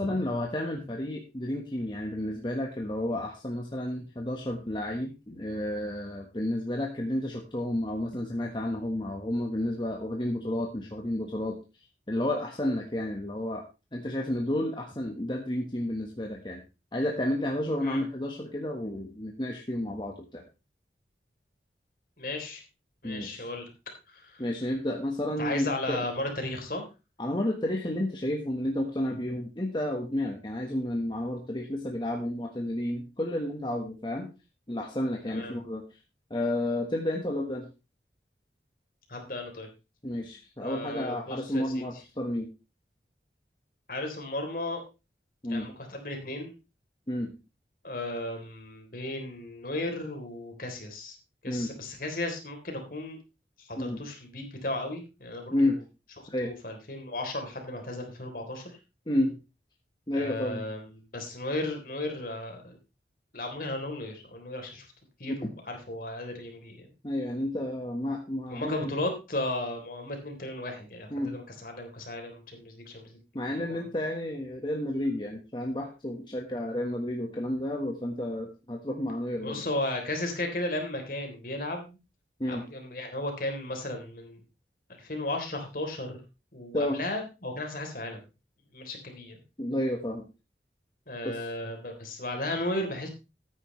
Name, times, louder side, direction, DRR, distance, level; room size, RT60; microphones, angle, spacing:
voice 1, 0.0-11.6 12.1-13.6 13.9-16.6 16.9-20.4 23.0-23.5 24.4-26.0 27.2-34.3 34.7-35.8 36.3-37.7 40.0-42.5 45.4-45.7 47.1-47.3 51.5-51.7 53.8-54.0 55.5-55.8 56.3-56.5 59.1-59.4 60.1-60.6 65.4-65.5 67.0-68.9 71.1-71.3 73.3-79.6 82.4-82.6 86.7-87.0 89.6-90.3 91.2-91.5, left 1 dB, 25° left, 1 dB, 1.3 m, -31 dB
voice 2, 22.2-22.6 23.0-23.7 24.1-24.4 25.4-26.9 35.3-35.6 39.1-39.7 40.6-41.8 43.9-44.8 45.5-46.5 47.8-51.2 51.4-53.2 53.6-55.8 56.4-58.8 60.1-62.8 63.3-64.9 65.2-66.9 68.5-73.2 73.5-73.8 79.4-82.0 82.5-84.4 84.9-86.2 86.5-88.2 88.7-89.4 91.1-93.1, left 1 dB, 50° left, 4 dB, 3.5 m, -35 dB
14.0 x 9.4 x 3.2 m, 0.28 s
head